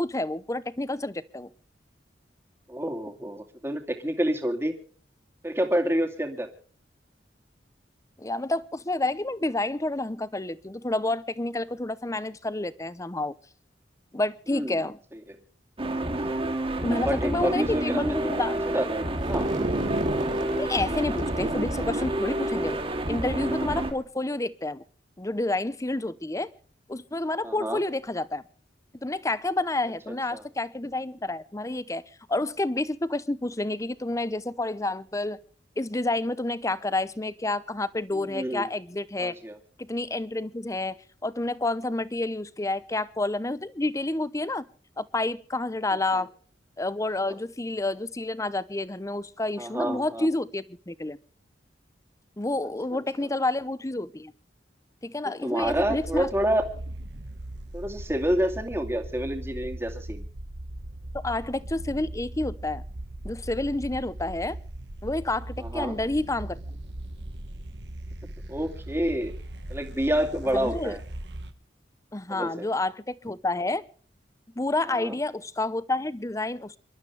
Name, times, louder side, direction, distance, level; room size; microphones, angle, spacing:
voice 1, 0.0-1.5 8.2-13.3 14.1-15.0 16.8-18.5 20.6-22.8 23.1-24.8 25.2-26.5 26.9-28.4 29.0-32.0 32.3-35.4 35.8-39.3 39.8-40.9 41.2-44.6 45.0-46.3 46.8-51.2 52.4-54.3 55.0-56.3 61.2-62.8 63.2-64.6 65.0-66.6 70.5-71.0 72.1-73.8 74.6-76.8, left 2 dB, 20° left, 0.8 m, -29 dB
voice 2, 2.7-4.8 5.4-6.5 14.5-14.8 15.3-15.4 17.0-18.3 18.7-19.5 27.4-27.8 30.3-30.4 38.1-38.7 39.2-39.6 46.1-46.2 49.6-50.3 52.9-53.0 55.4-56.6 57.7-60.2 65.6-66.0 68.5-69.4 69.7-71.0 72.3-72.7 75.0-75.2, right 1 dB, 15° right, 2.4 m, -28 dB
i killed sunrise, 15.8-23.9, right 1 dB, 30° right, 2.6 m, -29 dB
sound 1, 19.2-23.9, right 1 dB, 50° right, 3.2 m, -32 dB
sound 2, 55.6-71.5, right 1 dB, 70° right, 1.6 m, -39 dB
27.0 x 12.5 x 3.4 m
head